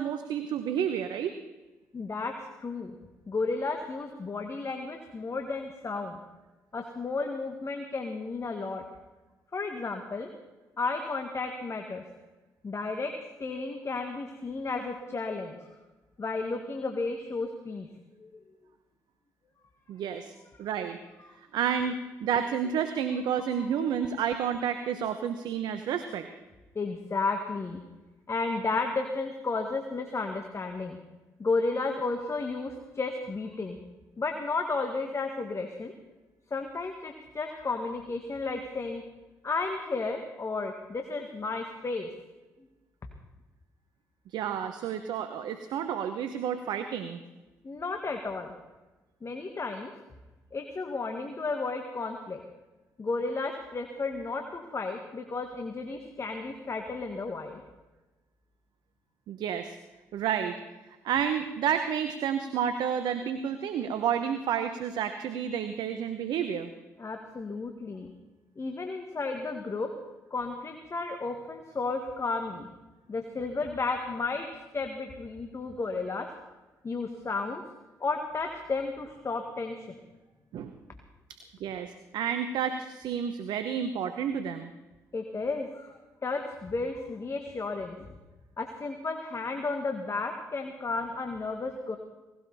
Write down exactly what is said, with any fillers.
mostly through behavior, right? That's true. Gorillas use body language more than sound. A small movement can mean a lot. For example, eye contact matters. Direct staring can be seen as a challenge, while looking away shows peace. Yes, right. And that's interesting because in humans, eye contact is often seen as respect. Exactly. And that difference causes misunderstanding. Gorillas also use chest beating, but not always as aggression. Sometimes it's just communication like saying, I'm here or this is my space. Yeah, so it's all, it's not always about fighting. Not at all. Many times, it's a warning to avoid conflict. Gorillas prefer not to fight because injuries can be fatal in the wild. Yes, right. And that makes them smarter than people think. Avoiding fights is actually the intelligent behavior. Absolutely. Even inside the group, conflicts are often solved calmly. The silverback might step between two gorillas, use sounds, or touch them to stop tension. Yes, and touch seems very important to them. It is. Touch builds reassurance. A simple hand on the back can calm a nervous girl.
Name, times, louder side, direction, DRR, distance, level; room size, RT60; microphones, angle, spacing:
voice 1, 0.0-1.3 19.9-20.3 20.6-21.0 21.5-26.3 44.3-47.2 59.3-59.8 60.1-60.6 61.0-66.7 80.5-80.8 81.6-84.7, right 8 dB, 75° right, 9 dB, 1.0 m, -30 dB
voice 2, 1.9-2.3 2.6-3.0 3.3-6.2 6.7-8.8 9.5-10.3 10.8-12.1 12.6-13.1 13.4-15.7 16.2-17.9 18.2-18.4 21.2-21.4 23.6-23.7 26.8-27.8 28.3-31.0 31.4-33.8 34.2-35.9 36.5-39.0 39.4-42.1 47.6-48.5 49.2-49.9 50.5-52.4 53.0-57.6 67.0-68.1 68.6-69.9 70.3-72.7 73.1-74.5 74.7-76.3 76.8-77.6 78.0-80.0 85.1-88.1 88.6-92.0, left 3 dB, 40° left, 4 dB, 2.0 m, -33 dB
18.5 x 18.0 x 4.3 m, 1.1 s
hypercardioid pair, 50°, 7 cm